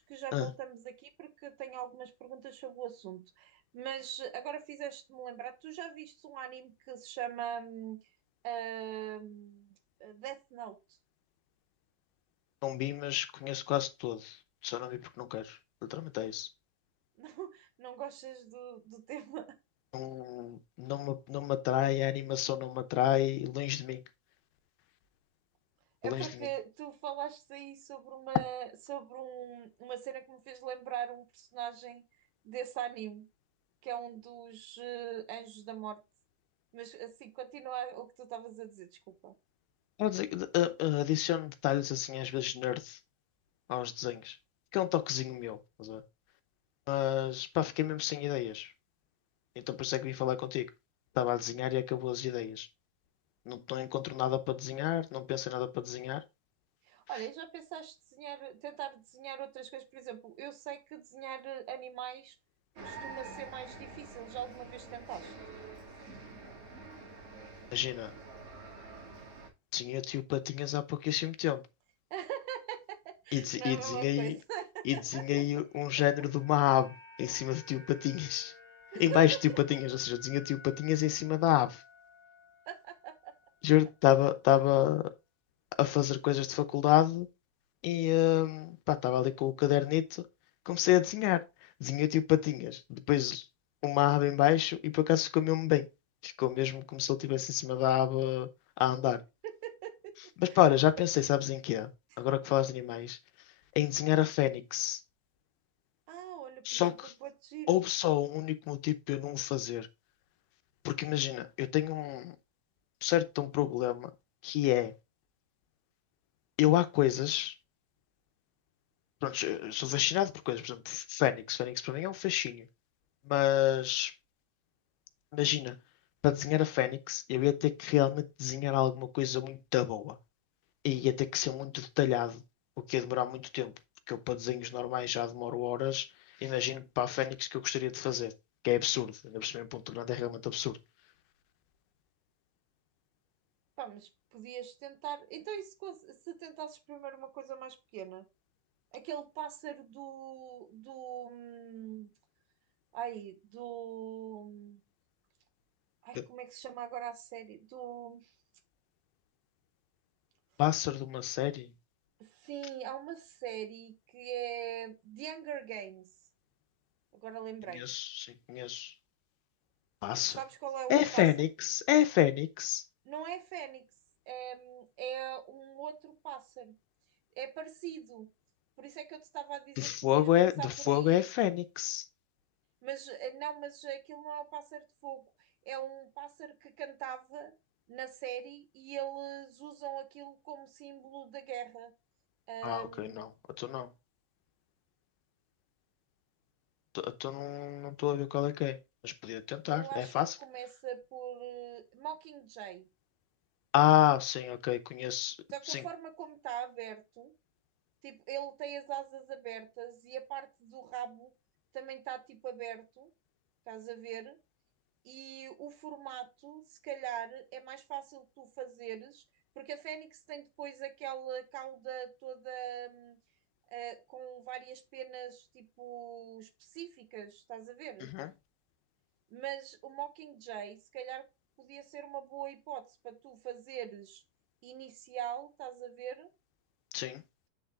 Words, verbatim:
que já ah. voltamos aqui porque tenho algumas perguntas sobre o assunto. Mas agora fizeste-me lembrar, tu já viste um anime que se chama uh, Death Note? Não vi, mas conheço quase todo. Só não vi porque não quero. Literalmente é isso. Não, não gostas do, do tema? Não, não, me, não me atrai, a animação não me atrai, longe de mim. É porque tu falaste aí sobre, uma, sobre um, uma cena que me fez lembrar um personagem desse anime, que é um dos uh, Anjos da Morte. Mas assim, continua o que tu estavas a dizer, desculpa. Adiciono detalhes assim, às vezes nerd, aos desenhos. Que é um toquezinho meu, mas pá, fiquei mesmo sem ideias. Então por isso é que vim falar contigo. Estava a desenhar e acabou as ideias. Não, não encontro nada para desenhar, não penso em nada para desenhar. Olha, já pensaste desenhar, tentar desenhar outras coisas? Por exemplo, eu sei que desenhar animais costuma ser mais difícil. Já alguma vez tentaste? Imagina, desenhei-te o Patinhas há pouquíssimo tempo. E, de, e, desenhei, e desenhei um género de uma ave em cima de Tio Patinhas. Em baixo de Tio Patinhas, ou seja, desenhei Tio Patinhas em cima da ave. Juro, estava a fazer coisas de faculdade e um, pá, estava ali com o cadernito, comecei a desenhar. Desenhei Tio Patinhas, depois uma ave em baixo e por acaso ficou mesmo bem. Ficou mesmo como se ele estivesse em cima da ave a andar. Mas pá, olha, já pensei, sabes em quê? Agora que falas de animais, em desenhar a Fênix. Ah, olha, só que houve só um único motivo para eu não o fazer. Porque imagina, eu tenho um certo um problema que é eu há coisas. Pronto, eu sou fascinado por coisas, por exemplo, Fênix. Fênix para mim é um fascínio. Mas imagina, para desenhar a Fênix eu ia ter que realmente desenhar alguma coisa muito boa. E ia ter que ser muito detalhado, o que ia demorar muito tempo, porque eu para desenhos normais já demoro horas. Imagino para a Fênix que eu gostaria de fazer, que é absurdo, ainda por cima, ponto grande é realmente absurdo. Pá, mas podias tentar, então e se, se tentasses primeiro uma coisa mais pequena? Aquele pássaro do, do, ai, do, ai, como é que se chama agora a série? Do... Pássaro de uma série? Sim, há uma série que é The Hunger Games. Agora lembrei. Conheço, sim, conheço. Pássaro? Sabes qual é o É Fênix, é Fênix. Não é Fênix, é, é um outro pássaro. É parecido. Por isso é que eu te estava a dizer. De fogo é, de fogo é Fênix. Mas não, mas aquilo não é o pássaro de fogo. É um pássaro que cantava na série e eles usam aquilo como símbolo da guerra. Um... Ah, ok, não. Então não. Então não estou a ver qual é que é. Mas podia tentar, é fácil. Começa por uh, Mockingjay. Ah, sim, ok, conheço. Só que sim. A forma como está aberto, tipo, ele tem as asas abertas e a parte do rabo também está tipo aberto. Estás a ver? E o formato, se calhar, é mais fácil tu fazeres, porque a Fênix tem depois aquela cauda toda uh, com várias penas tipo específicas, estás a ver? Uhum. Mas o Mockingjay, se calhar, podia ser uma boa hipótese para tu fazeres inicial, estás a ver? Sim.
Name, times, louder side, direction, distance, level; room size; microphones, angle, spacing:
voice 1, 0.0-8.0 8.4-9.7 10.0-10.8 17.2-19.6 26.0-32.0 32.4-33.3 33.8-36.0 36.7-39.3 56.9-62.4 62.8-65.3 72.1-75.4 78.9-79.2 82.7-83.3 99.4-100.2 100.5-100.6 106.1-106.9 107.2-107.8 143.8-148.3 148.9-152.1 152.9-154.8 156.0-158.3 162.2-166.1 167.1-167.9 170.4-171.3 173.1-173.9 174.3-176.8 177.4-178.3 178.8-181.3 182.8-185.3 185.7-187.5 187.9-191.9 192.5-193.3 199.7-200.1 200.4-202.9 205.5-207.3 208.0-211.3 211.7-213.1 213.7-214.4 215.1-219.2 219.6-223.2 223.7-228.1 229.3-231.3 231.6-234.2 234.6-236.3, right 11 dB, 80° right, 3.3 m, -42 dB
voice 2, 12.6-14.4 14.6-15.6 15.9-16.5 19.9-24.0 26.0-26.3 40.0-43.0 43.7-44.4 44.7-46.0 46.9-48.7 49.6-50.7 51.2-52.7 53.5-56.2 67.7-68.1 69.7-71.6 73.3-74.4 74.9-78.5 78.9-81.8 83.6-85.1 85.8-87.3 87.8-90.3 90.7-93.5 93.8-95.9 96.2-98.5 98.8-99.2 100.4-101.9 102.2-103.2 103.7-105.0 106.7-107.1 107.7-109.9 110.9-112.4 113.0-114.1 114.4-114.9 116.6-117.6 119.2-122.7 123.3-124.1 125.3-125.8 126.2-130.2 130.9-132.4 132.9-133.7 134.1-136.1 136.4-138.3 138.6-140.8 156.2-156.3 160.6-161.7 167.7-168.9 170.0-170.4 170.9-172.8 179.8-182.1 192.6-193.3 193.6-193.9 196.9-198.8 199.0-200.4 203.7-205.4 205.7-205.8 228.0-228.3 236.9-237.2, left 14 dB, 80° left, 3.1 m, -29 dB
sound 1, 62.8-69.5, right 3 dB, 40° right, 2.7 m, -48 dB
sound 2, 75.4-83.7 83.9-84.1, left 4 dB, 5° left, 2.4 m, -55 dB
7.9 x 7.3 x 2.5 m
omnidirectional pair, 5.3 m